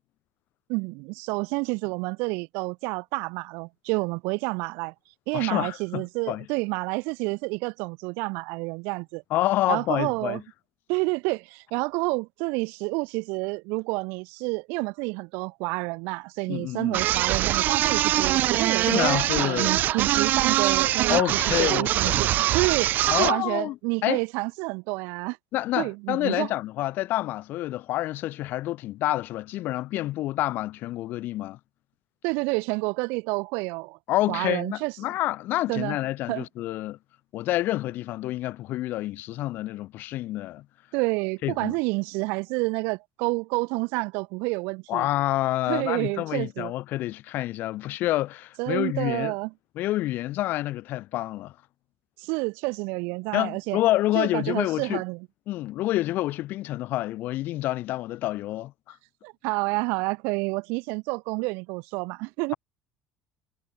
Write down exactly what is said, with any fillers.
嗯，首先其实我们这里都叫大马咯，就我们不会叫马来，因哦，是吗？为马来其实不好意思。是对马来是其实是一个种族叫马来人这样子。然哦，后不好意思不好意过后，思。对对对，然后过后这里食物其实如果你是因为我们这里很多华人嘛，所以你身嗯嗯嗯。为华人的你到这里其实不会有这个是。饮饮食上的那个歧视的东 OK。西，对，就完全哦，你可以哎，尝试很多呀。那对，那相对你你说。来讲的话，在大马所有的华人社区还是都挺大的，是吧？基本上遍布大马全国各地吗对对对，全国各地都会有华？OK，人，那确实那那真的简单来讲，就很是我在任何地方都应该不会遇到饮食上的那种不适应的 对，不 case 嘛。管是饮食还是那个沟沟通上都不会有问题。哇，那你对，这么一讲，确实我可得去看一下，不需要没有真语言的没有语言障碍，那个太棒了。是确实没有语言障碍，行，而且如果如果有机就感觉很会我去，适合你。嗯，如果有机会我去槟城的话，我一定找你当我的导游哦。好呀好呀，可以，我提前做攻略，你跟我说嘛。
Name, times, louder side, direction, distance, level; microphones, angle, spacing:
voice 1, 0.7-4.9 5.3-9.2 9.7-10.4 10.9-21.3 21.6-22.9 23.2-25.4 25.8-26.5 32.2-34.0 34.3-34.9 35.7-36.0 36.3-36.4 40.9-45.1 45.7-46.7 48.6-49.5 52.2-53.8 54.1-55.3 59.2-62.5, right 29 dB, 80° right, 2.8 m, -29 dB
voice 2, 5.3-6.4 9.3-10.4 16.5-17.0 18.9-19.7 21.1-22.2 23.1-23.8 24.0-24.2 25.5-31.6 34.1-37.0 37.3-40.7 41.4-41.7 44.9-49.3 49.8-51.5 53.3-55.0 55.5-59.0, left 16 dB, 65° left, 4.1 m, -28 dB
sound 1, 16.9-23.4, right 13 dB, 60° right, 5.8 m, -23 dB
supercardioid pair, 105°, 4 cm